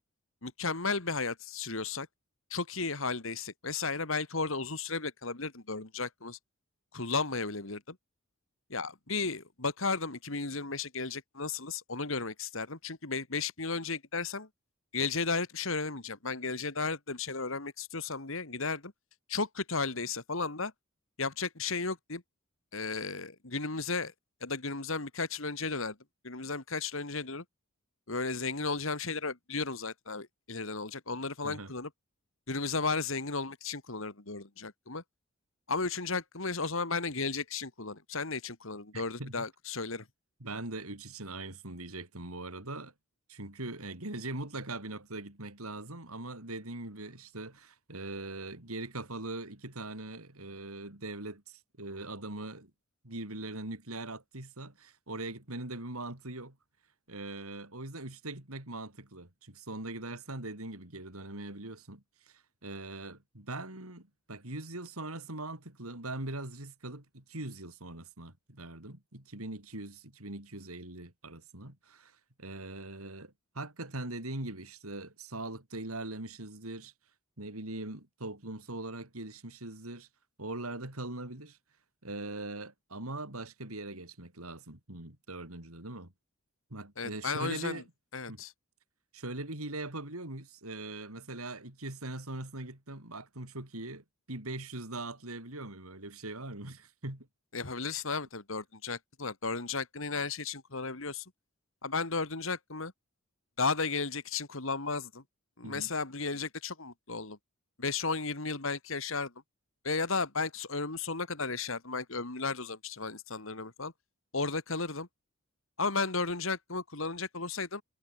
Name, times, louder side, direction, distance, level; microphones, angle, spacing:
voice 1, 0.4-2.1 2.5-6.4 6.9-8.0 8.7-14.5 14.9-18.9 19.3-20.7 21.2-22.2 22.7-24.1 24.4-26.0 26.2-27.4 28.1-31.9 32.5-35.0 35.7-40.1 87.0-87.8 88.1-88.5 97.5-101.3 101.8-102.9 103.6-105.2 105.6-107.4 107.8-109.3 109.8-113.9 114.3-115.1 115.8-117.8, left 4 dB, 65° left, 2.3 m, -34 dB
voice 2, 38.9-39.4 40.4-42.9 43.3-52.7 53.0-56.6 57.1-76.9 77.4-80.1 80.4-81.6 82.0-86.1 86.7-87.8 88.3-88.4 89.1-97.3 105.6-105.9, right 2 dB, 85° right, 4.8 m, -41 dB
head